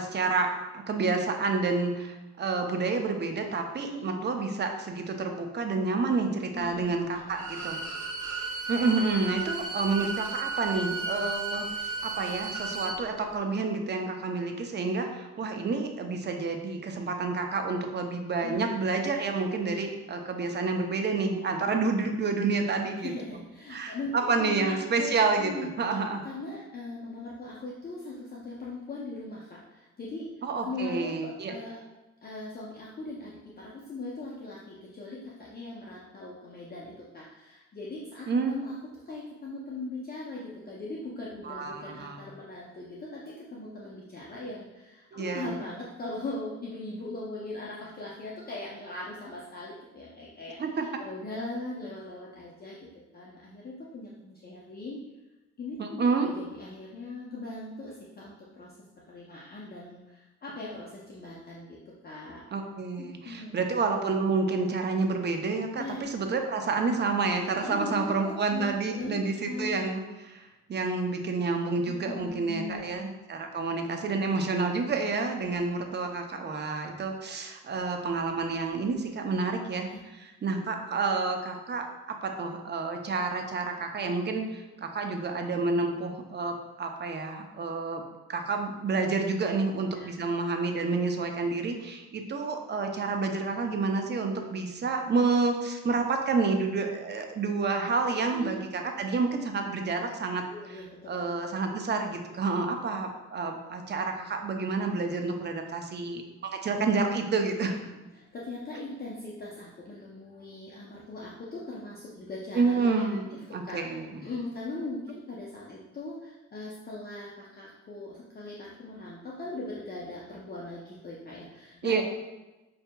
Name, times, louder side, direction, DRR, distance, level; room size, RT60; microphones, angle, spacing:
voice 1, 0.0-7.8 8.7-23.1 23.7-25.5 25.8-26.2 30.4-31.5 38.3-38.6 41.4-42.2 45.1-45.6 50.6-50.9 55.8-56.3 62.5-70.4 70.7-79.9 80.4-81.9 82.2-88.0 88.3-100.4 101.1-107.8 112.5-113.2 113.5-114.1 121.8-122.0, right 4 dB, 35° right, 4 dB, 0.6 m, -29 dB
voice 2, 6.5-6.8 7.1-7.9 18.4-18.6 23.0-25.7 26.2-31.8 32.2-38.8 39.1-52.9 53.1-55.0 55.6-58.8 59.1-61.8 62.0-62.4 63.0-63.5 65.8-66.1 67.4-69.8 71.9-73.0 79.9-80.0 89.5-89.7 89.9-90.1 98.1-98.6 100.5-101.3 102.6-102.7 108.1-113.1 113.3-113.9 114.2-122.0, left 2 dB, 30° left, -5 dB, 0.6 m, -40 dB
Bowed string instrument, 7.3-13.0, right 4 dB, 70° right, 0.8 m, -34 dB
5.5 x 2.7 x 2.2 m, 1.1 s
cardioid pair, 90°, 30 cm